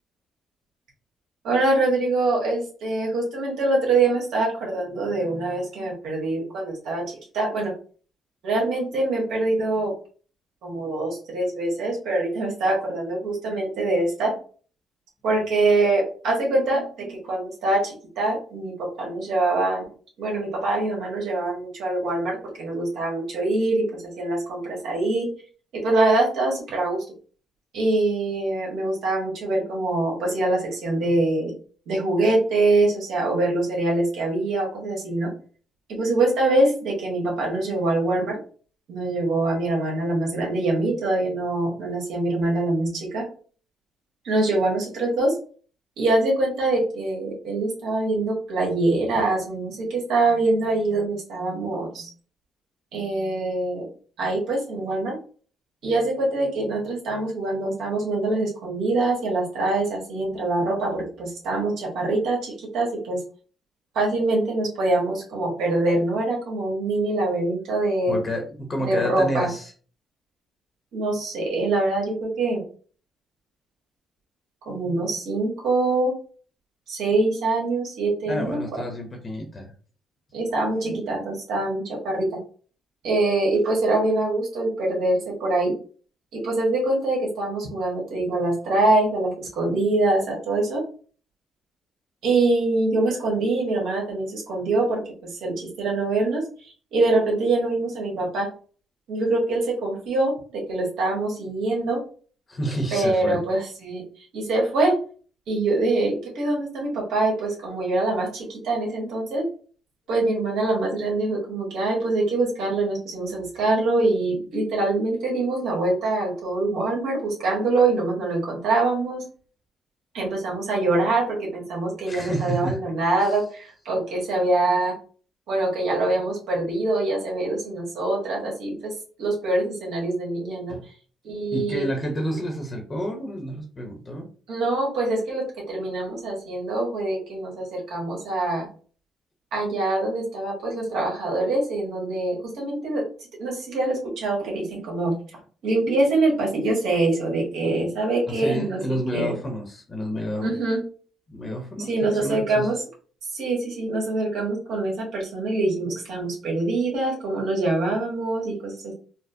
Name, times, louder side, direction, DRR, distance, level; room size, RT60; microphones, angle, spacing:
voice 1, 1.4-7.7 8.4-9.9 10.6-14.3 15.2-19.8 20.2-25.3 25.7-27.0 27.7-31.5 31.9-35.3 35.9-38.4 38.9-43.2 44.2-45.3 46.0-52.1 52.9-53.9 54.2-55.2 55.8-63.2 63.9-68.2 68.8-69.5 70.9-72.6 74.6-76.1 76.9-78.8 80.3-82.4 83.0-85.7 86.3-90.8 92.2-95.0 95.3-98.5 99.1-102.0 102.9-104.0 104.3-105.0 105.5-109.5 110.1-119.2 120.1-125.0 125.5-128.9 129.2-130.7 131.2-131.9 134.5-138.7 139.5-143.1 143.4-145.1 145.6-148.8 149.1-149.4 150.4-150.8 151.8-152.7 153.3-158.9, right 2 dB, 80° right, -1 dB, 1.5 m, -24 dB
voice 2, 68.1-69.7 78.3-79.7 102.5-103.4 122.1-122.8 123.2-123.3 130.7-130.8 131.5-134.3 148.3-150.5 151.3-152.7, equal, 30° left, 3 dB, 0.8 m, -29 dB
4.2 x 2.0 x 2.7 m, 0.41 s
cardioid pair, 90°, 0 cm